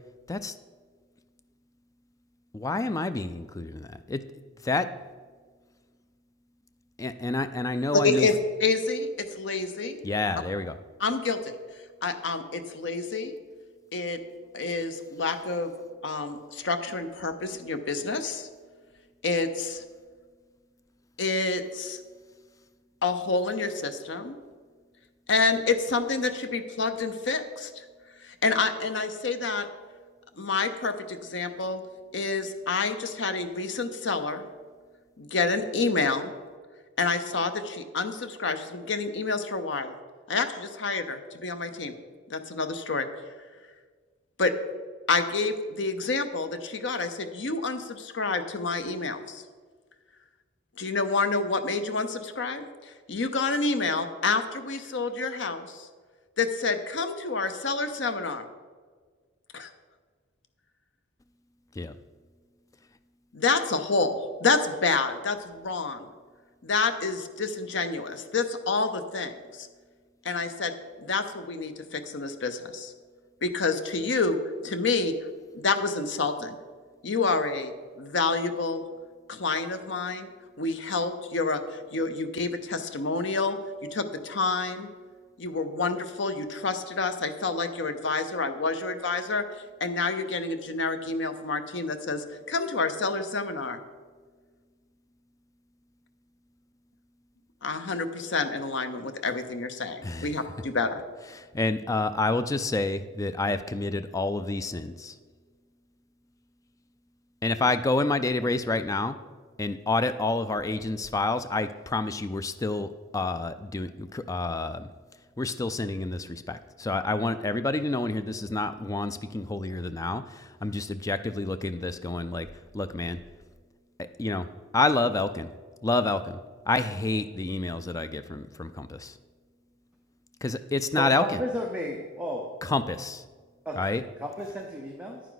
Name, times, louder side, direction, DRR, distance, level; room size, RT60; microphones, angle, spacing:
voice 1, 2.5-4.3 4.6-4.9 7.0-8.3 10.0-10.8 61.8-62.0 100.0-100.3 101.4-105.2 107.4-109.2 109.6-114.9 115.4-122.5 122.7-123.2 124.0-124.5 124.7-125.5 125.8-126.4 126.7-129.2 130.4-131.4 132.6-133.2 133.8-134.0, left 2 dB, 15° left, 12 dB, 0.3 m, -28 dB
voice 2, 7.9-10.0 11.0-11.5 12.0-13.3 13.9-14.2 14.5-15.7 16.0-18.5 19.2-19.8 21.2-22.0 23.0-24.4 25.3-27.8 28.2-29.7 30.4-31.8 32.1-34.5 35.2-36.3 37.0-40.0 40.3-41.9 42.3-43.1 44.4-44.5 45.1-49.4 50.8-55.9 56.4-58.4 59.5-59.7 63.3-66.1 66.6-69.7 70.2-70.7 71.0-72.9 73.4-75.1 75.5-76.5 77.0-78.8 79.3-80.3 80.6-83.6 83.9-84.9 85.4-89.5 89.8-93.8 97.6-101.0, left 3 dB, 65° left, 9 dB, 0.7 m, -28 dB
voice 3, 131.0-132.5 133.7-133.8 134.2-135.2, equal, 5° right, 0 dB, 0.7 m, -33 dB
10.0 x 9.3 x 4.0 m, 1.5 s
head